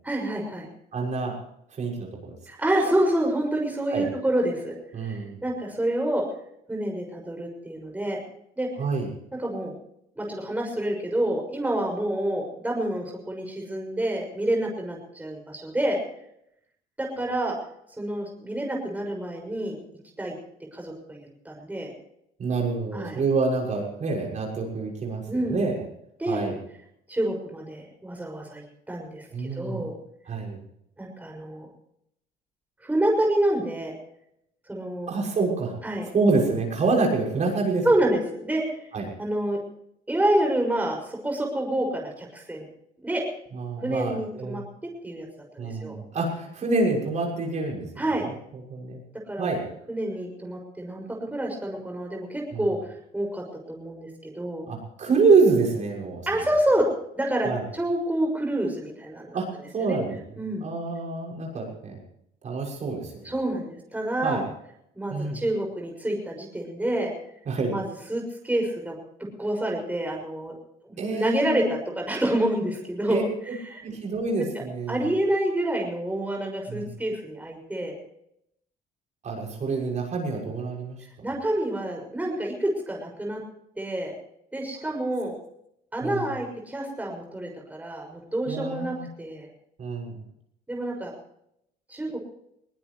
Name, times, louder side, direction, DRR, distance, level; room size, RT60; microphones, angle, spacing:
voice 1, 0.0-0.7 2.5-4.8 5.0-6.2 6.7-8.2 8.6-8.7 9.3-9.7 10.2-16.0 17.0-17.6 18.0-19.8 20.2-20.3 20.7-21.9 22.9-23.2 25.3-25.6 26.2-26.4 27.1-29.9 31.0-31.7 32.8-33.9 34.7-35.1 35.8-36.1 37.8-38.8 39.2-39.6 40.1-42.7 43.0-43.2 43.8-44.6 45.0-45.3 45.6-46.0 48.0-48.3 49.3-49.5 49.9-52.8 53.1-54.7 56.3-56.9 57.1-59.4 59.8-60.0 60.4-60.6 63.2-64.4 64.9-67.1 67.7-69.0 69.4-70.5 70.8-73.2 73.7-73.8 74.4-74.6 74.9-78.0 81.2-83.4 83.8-84.1 84.5-85.3 85.9-89.5 90.7-91.1 91.9-92.2, right 1 dB, 10° right, 1 dB, 6.2 m, -28 dB
voice 2, 0.9-1.3 1.7-2.3 3.9-4.1 4.9-5.4 8.8-9.1 22.4-25.8 26.3-26.6 29.3-29.8 30.3-30.6 35.1-35.8 36.1-37.9 38.9-39.1 43.5-44.6 45.6-47.9 48.2-49.0 49.4-49.6 52.5-52.7 54.7-56.3 57.4-57.7 59.3-59.5 59.7-62.0 62.4-63.3 64.2-64.4 65.1-65.4 67.4-67.7 71.0-71.7 73.1-73.2 73.8-75.1 76.7-76.9 79.2-81.0 86.0-86.2 88.5-89.1 89.8-90.2, right 3 dB, 45° right, -1 dB, 6.6 m, -26 dB
21.5 x 18.0 x 3.2 m, 0.76 s
cardioid pair, 110°, 17 cm